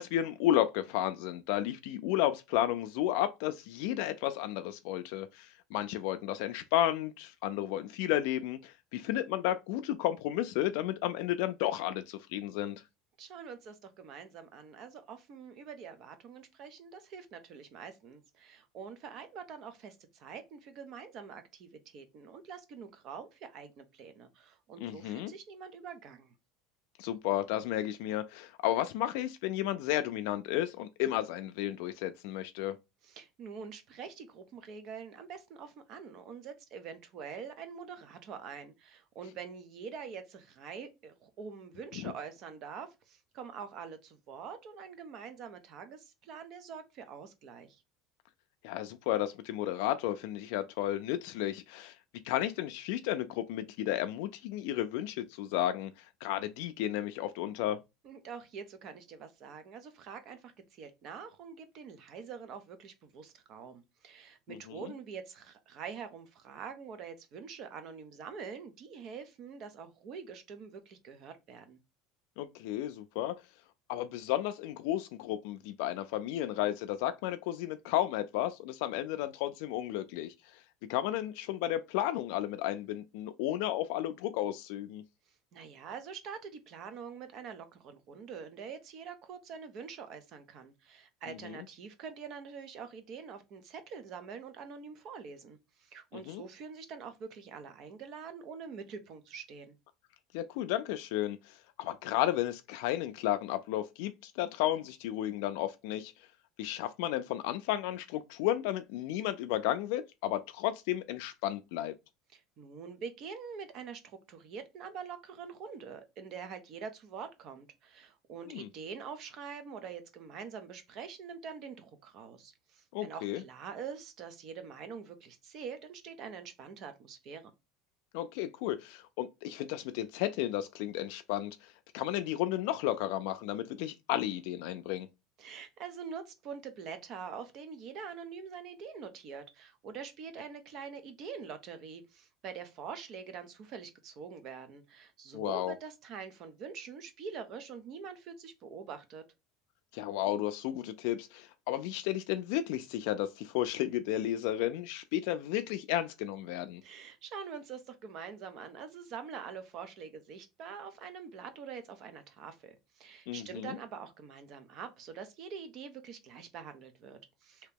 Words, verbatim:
wir im Urlaub gefahren sind. Da lief die Urlaubsplanung so ab, dass jeder etwas anderes wollte. Manche wollten das entspannt, andere wollten viel erleben. Wie findet man da gute Kompromisse, damit am Ende dann doch alle zufrieden sind? Schauen wir uns das doch gemeinsam an. Also offen über die Erwartungen sprechen, das hilft natürlich meistens. Und vereinbart dann auch feste Zeiten für gemeinsame Aktivitäten und lasst genug Raum für eigene Pläne. Und so fühlt Mhm, sich niemand übergangen. super, das merke ich mir. Aber was mache ich, wenn jemand sehr dominant ist und immer seinen Willen durchsetzen möchte? Nun sprecht die Gruppenregeln am besten offen an und setzt eventuell einen Moderator ein. Und wenn jeder jetzt rei um Wünsche äußern darf, kommen auch alle zu Wort und ein gemeinsamer Tagesplan, der sorgt für Ausgleich. Ja, super, das mit dem Moderator finde ich ja toll, nützlich. Wie kann ich denn schüchterne Gruppenmitglieder ermutigen, ihre Wünsche zu sagen? Gerade die gehen nämlich oft unter. Und auch hierzu kann ich dir was sagen. Also frag einfach gezielt nach und gib den leiseren auch wirklich bewusst Raum. Mhm. Methoden wie jetzt herum fragen oder jetzt Wünsche anonym sammeln, die helfen, dass auch ruhige Stimmen wirklich gehört werden. Okay, super. Aber besonders in großen Gruppen, wie bei einer Familienreise, da sagt meine Cousine kaum etwas und ist am Ende dann trotzdem unglücklich. Wie kann man denn schon bei der Planung alle mit einbinden, ohne auf alle Druck auszuüben? Naja, also starte die Planung mit einer lockeren Runde, in der jetzt jeder kurz seine Wünsche äußern kann. Mhm. Alternativ könnt ihr dann natürlich auch Ideen auf den Zettel sammeln und anonym vorlesen. Und Mhm. so fühlen sich dann auch wirklich alle eingeladen, ohne im Mittelpunkt zu stehen. Ja, cool, danke schön. Aber gerade wenn es keinen klaren Ablauf gibt, da trauen sich die Ruhigen dann oft nicht. Wie schafft man denn von Anfang an Strukturen, damit niemand übergangen wird, aber trotzdem entspannt bleibt? Nun beginnen mit einer strukturierten, aber lockeren Runde, in der halt jeder zu Wort kommt. Und Hm, Ideen aufschreiben oder jetzt gemeinsam besprechen nimmt dann den Druck raus. Wenn auch okay. klar ist, dass jede Meinung wirklich zählt, entsteht eine entspannte Atmosphäre. Okay, cool. Und ich finde das mit den Zetteln, das klingt entspannt. Wie kann man denn die Runde noch lockerer machen, damit wirklich alle Ideen einbringen? Also nutzt bunte Blätter, auf denen jeder anonym seine Ideen notiert. Oder spielt eine kleine Ideenlotterie, bei der Vorschläge dann zufällig gezogen werden. So Wow. wird das Teilen von Wünschen spielerisch und niemand fühlt sich beobachtet. Ja, wow, du hast so gute Tipps. Aber wie stelle ich denn wirklich sicher, dass die Vorschläge der Leserin später wirklich ernst genommen werden? Schauen wir uns das doch gemeinsam an. Also sammle alle Vorschläge sichtbar auf einem Blatt oder jetzt auf einer Tafel. Stimmt dann Mhm. aber auch gemeinsam ab, sodass jede Idee wirklich gleich behandelt wird.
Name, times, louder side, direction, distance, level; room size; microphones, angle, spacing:
voice 1, 0.0-12.8 24.8-25.3 27.0-32.8 42.0-42.1 48.6-51.9 52.2-57.8 64.5-64.8 72.4-73.3 73.9-80.6 80.9-85.0 91.4-91.6 96.1-96.4 100.3-106.1 106.6-111.9 118.5-118.7 122.9-123.4 128.1-131.7 131.9-135.1 145.3-145.7 149.9-156.8 163.3-163.8, left 13 dB, 75° left, 0.3 m, -33 dB
voice 2, 13.2-26.3 33.0-47.8 58.0-71.8 85.5-99.7 112.3-127.5 135.4-149.2 156.8-167.7, right 6 dB, 45° right, 0.7 m, -45 dB
2.9 x 2.8 x 3.5 m
cardioid pair, 150°, 0 cm